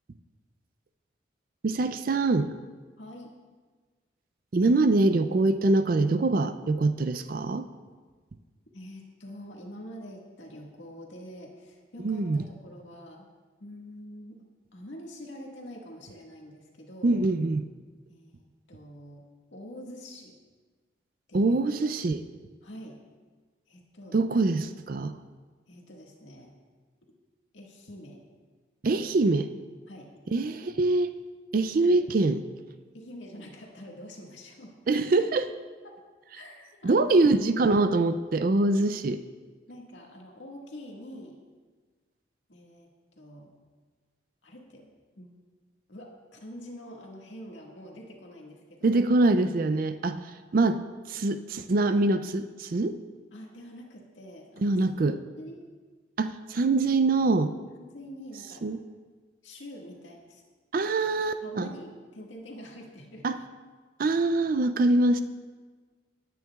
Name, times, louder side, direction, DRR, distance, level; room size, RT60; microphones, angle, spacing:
voice 1, 1.6-2.5 4.5-7.7 12.0-12.4 17.0-17.6 21.3-22.2 24.1-25.2 28.8-29.5 30.3-31.1 31.5-32.4 34.9-35.5 36.8-39.2 48.8-50.8 51.1-53.0 54.6-55.2 56.2-57.5 58.6-58.8 60.7-61.7 63.2-63.4 64.0-65.2, right 2 dB, 45° right, 10 dB, 0.4 m, -24 dB
voice 2, 3.0-3.3 8.7-13.3 13.6-14.4 14.7-17.2 18.1-20.4 21.3-21.6 22.6-23.0 23.7-24.2 25.7-26.5 27.5-28.2 29.0-29.1 29.9-30.1 31.9-32.0 32.9-34.7 35.8-36.0 36.3-37.1 39.7-41.4 42.5-42.9 43.2-43.5 44.4-44.9 45.2-45.3 45.9-49.0 53.3-54.8 55.1-55.6 57.7-58.6 59.4-60.4 61.4-63.3, equal, 70° left, -1 dB, 1.8 m, -45 dB
18.5 x 9.4 x 2.4 m, 1.4 s
head